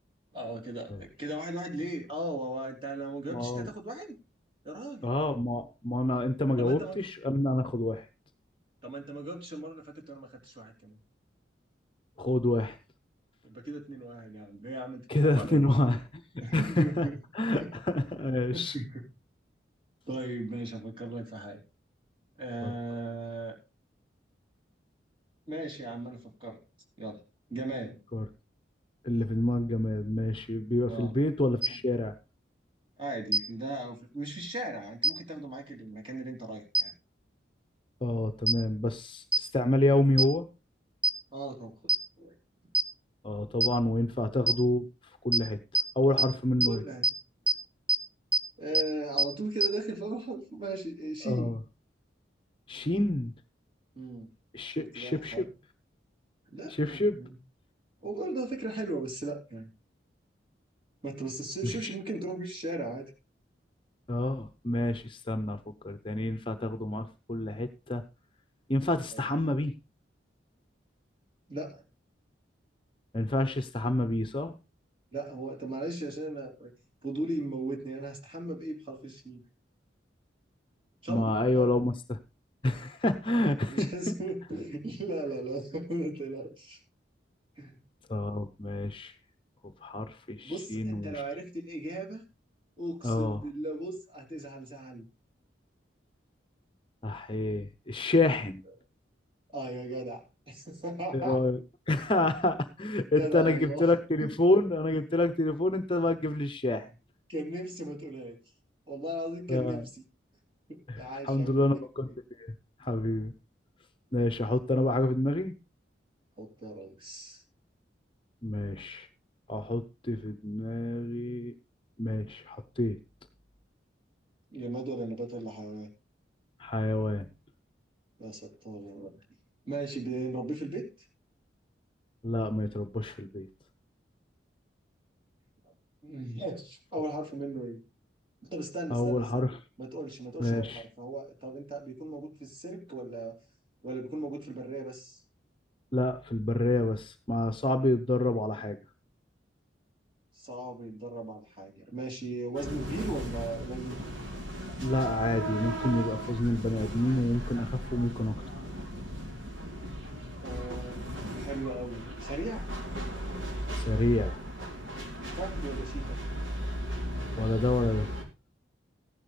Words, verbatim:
اه كده كده واحد واحد ليه؟ اه هو انت لو ما جاوبتش انت اه هتاخد واحد يا راجل. اه ما, ما انا انت ما طب انت ما... جاوبتش، انا انا اخد واحد. طب ما انت ما جاوبتش المره اللي فاتت وانا ما خدتش واحد كمان. خد واحد. يبقى كده اتنين واحد يا عم، ليه يا عم انت كده بتصعب اتنين عليا؟ واحد. ماشي. طيب ماشي، هفكر لك في حاجه. فكر. آه... ماشي يا عم انا فكرت، يلا. جمال. فكر. اللي في دماغك جماد، ماشي. بيبقى في اه البيت ولا في الشارع؟ عادي، ده أو في... مش في الشارع، انت ممكن تاخده معاك المكان اللي انت رايحه يعني. اه تمام، بس استعمال يومي هو؟ اه طبعا. اه طبعا، وينفع تاخده في كل حتة. اول حرف منه ايه؟ كل حاجه. آه على طول كده داخل في اول حرف، ماشي شين. اه شين. مم. ش... شفت بقى شبشب. الحرف؟ لا. شبشب. هو برضه فكرة حلوة بس لا يعني. ما انت بس الشبشب مش. ممكن تروح بيه الشارع عادي. اه ماشي، استنى افكر تاني. ينفع تاخده معاك في كل حتة. ينفع اه. تستحمى بيه؟ لا. ما ينفعش تستحمى بيه صح؟ لا هو طب معلش عشان انا فضولي مموتني، انا هستحمى بايه بحرف الشين؟ شامبو ما ايوه لو ما است مش لازم. لا لا لا ما تقلقش. طب ماشي، وبحرف بص الشين انت لو ومش. عرفت الاجابه اقسم اه بالله بص هتزعل زعل. صح، ايه الشاحن؟ اه يا جدع. ايه رأيك؟ انت جدع انا جبت والله. لك تليفون، انا جبت لك تليفون، انت بقى تجيب لي الشاحن. كان نفسي ما تقولهاش، والله العظيم كان آه. نفسي. عايش يا الحمد لله انا عم. فكرت فيها حبيبي. ماشي، احط انا بقى حاجة في دماغي. حط يا ريس. ماشي، احط في دماغي. ماشي حطيت. جماد ولا نبات ولا حيوان؟ حيوان. يا ستار يا رب. ماشي، بنربيه في البيت؟ لا ما يترباش في البيت. ماشي، أول حرف منه إيه؟ طب استنى استنى اول استنى. حرف. ما تقولش ما تقولش أول ماشي. حرف. هو طب أنت بيكون موجود في السيرك ولا ولا بيكون موجود في البرية بس؟ لا في البرية بس، ما صعب يتدرب على حاجة. صعب يتدرب على حاجة. ماشي، وزنه كبير ولا قليل؟ لا عادي، ممكن يبقى في وزن البني ادمين، وممكن اخف وممكن اكتر. آه حلو أوي. سريع؟ سريع. فهد ولا شيتا؟ ولا ده ولا ده.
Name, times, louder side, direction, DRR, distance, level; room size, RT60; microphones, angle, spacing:
voice 1, 0.3-4.2 4.6-5.1 6.6-7.0 8.8-10.9 13.4-16.0 16.4-17.2 17.6-17.7 18.5-19.0 20.1-21.6 22.4-23.6 25.5-26.6 27.0-27.2 27.5-28.0 30.9-31.2 31.7-31.8 33.0-36.9 41.3-42.3 46.6-47.1 48.6-51.6 53.9-54.3 54.7-55.5 56.5-57.4 58.0-59.7 61.0-63.1 69.1-69.3 71.5-71.8 75.1-76.7 77.0-79.4 81.0-81.8 83.3-86.8 87.6-87.8 90.4-92.2 92.8-95.1 99.5-101.4 103.1-103.8 104.2-104.3 106.0-106.1 107.3-108.4 108.9-110.0 110.7-111.8 116.4-117.4 124.5-125.9 128.2-129.2 129.6-130.9 136.0-137.8 138.4-139.5 139.8-143.4 143.8-145.2 150.3-154.0 160.4-161.1 161.4-162.7 165.3-166.2, right 2 dB, 25° right, 2 dB, 3.2 m, -37 dB
voice 2, 3.3-3.7 5.0-8.1 12.2-12.8 15.1-16.0 16.3-17.1 17.3-18.7 22.6-22.7 28.1-28.2 29.0-32.1 38.0-40.5 43.2-44.8 45.2-45.6 46.0-46.8 51.2-51.6 52.7-53.3 54.5-55.4 56.7-57.2 64.1-65.6 65.8-68.0 68.7-69.7 73.1-74.5 81.1-82.2 82.6-83.9 88.1-89.1 89.8-91.1 93.0-93.4 97.0-98.6 101.1-101.6 101.9-106.9 109.5-109.8 110.9-112.1 112.4-112.5 112.8-113.3 114.1-115.5 118.4-119.1 119.5-121.5 122.0-123.0 126.6-127.3 132.2-133.5 138.9-139.5 140.4-140.8 145.9-148.8 154.8-158.4 163.8-164.4 167.4-168.2, left 1 dB, 25° left, 8 dB, 0.8 m, -28 dB
sound 1, 31.6-31.7 33.3-33.4 35.0-35.1 36.7-36.8 38.5-38.6 39.3-39.4 40.2-40.3 41.0-41.1 41.9-42.0 42.7-42.8 43.6-43.7 44.5-44.6 45.3-45.4 45.7-45.8 46.2-46.3 46.6-46.7 47.0-47.1 47.5-47.6 47.9-48.0 48.3-48.4 48.7-48.8 49.2-49.3 49.6-49.7, right 2 dB, 10° right, 0.7 m, -23 dB
sound 2, 152.5-168.2, equal, 90° right, 4.1 m, -36 dB
15.0 x 11.0 x 3.3 m, 0.29 s
head